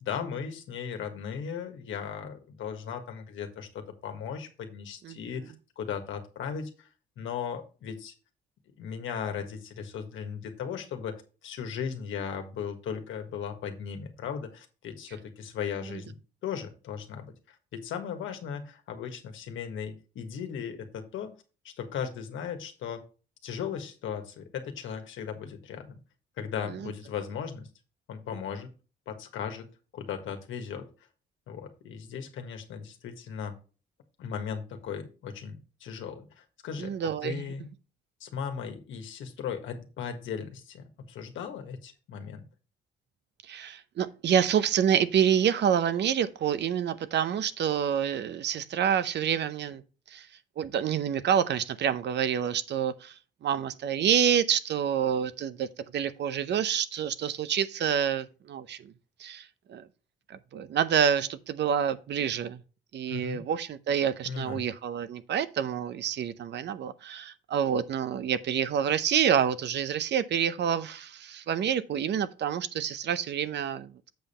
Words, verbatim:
Да, мы с ней родные. Я должна там где-то что-то помочь, поднести, Мгм. куда-то отправить. Но ведь меня родители создали не для того, чтобы всю жизнь я был только была под ними, правда? Ведь всё-таки своя Конечно. жизнь тоже должна быть. Ведь самое важное обычно в семейной идиллии- это то, что каждый знает, что в тяжелой ситуации этот человек всегда будет рядом. Когда Ну будет да. возможность, он поможет, подскажет, куда-то отвезет. Вот. И здесь, конечно, действительно момент такой очень тяжелый. Скажи, а М-да, и ты мгм. с мамой и с сестрой от по отдельности обсуждала эти моменты? Ну, я, собственно, и переехала в Америку именно потому, что, э, сестра всё время мне вот да не намекала, конечно, прямо говорила, что мама стареет, что ты д так далеко живешь, что что случится, ну, в общем, э, как бы надо, чтоб ты была ближе. И, Мгм. в общем-то, я, конечно, Понимаю. уехала не поэтому, из Сирии там война была, а, вот, но я переехала в Россию, а вот уже из России я переехала в Америку именно потому, что сестра всё время вот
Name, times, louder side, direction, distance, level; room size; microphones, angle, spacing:
voice 1, 0.0-6.9 7.2-8.1 8.8-16.2 16.4-21.3 21.6-23.0 23.4-26.0 26.4-27.7 28.1-28.7 29.1-29.7 29.9-30.9 31.5-33.6 34.2-37.7 38.2-42.4 63.1-63.4 64.2-64.6, left 7 dB, 80° left, 1.6 m, -37 dB
voice 2, 36.8-37.5 43.4-49.8 50.1-50.3 50.6-53.1 53.4-58.9 59.2-59.9 60.3-62.6 62.9-73.9, right 8 dB, 60° right, 0.7 m, -28 dB
7.9 x 5.3 x 4.3 m
cardioid pair, 90°, 20 cm